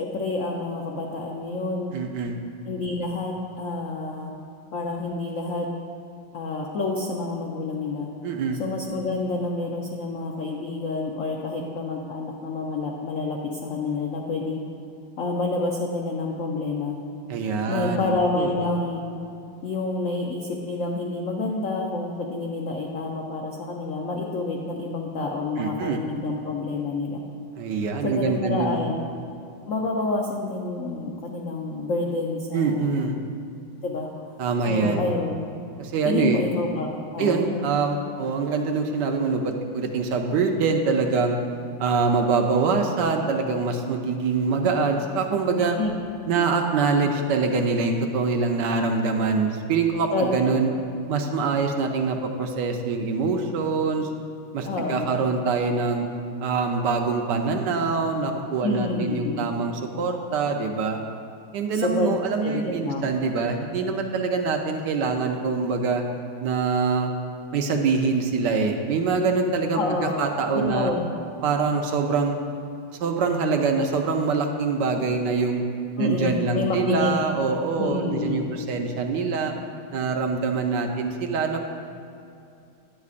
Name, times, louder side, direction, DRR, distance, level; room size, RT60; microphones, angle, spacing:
voice 1, 0.0-1.9 2.6-4.3 4.7-5.7 6.3-8.1 8.6-14.6 15.2-17.0 17.7-19.0 19.6-27.2 28.0-29.0 29.7-33.0 33.8-34.4 34.7-35.5 36.0-37.4 45.8-45.9 46.3-46.5 50.1-50.7 54.6-55.2 58.6-59.5 61.7-62.1 62.4-63.1 69.8-70.3 70.5-71.0 76.0-77.2 77.8-78.5, left 3 dB, 75° left, -1 dB, 0.7 m, -28 dB
voice 2, 1.9-2.4 8.2-8.6 17.3-18.5 25.6-26.0 27.5-28.8 32.5-33.2 34.4-35.1 35.8-36.4 37.2-41.4 41.8-45.8 46.3-50.7 51.1-54.1 54.5-56.0 56.4-61.0 61.5-66.0 66.4-67.1 67.5-69.8 70.2-70.9 71.4-72.4 73.0-75.6 76.0-79.5 79.9-81.7, right 4 dB, 70° right, 3 dB, 1.1 m, -24 dB
10.0 x 9.3 x 2.5 m, 2.6 s
omnidirectional pair, 2.3 m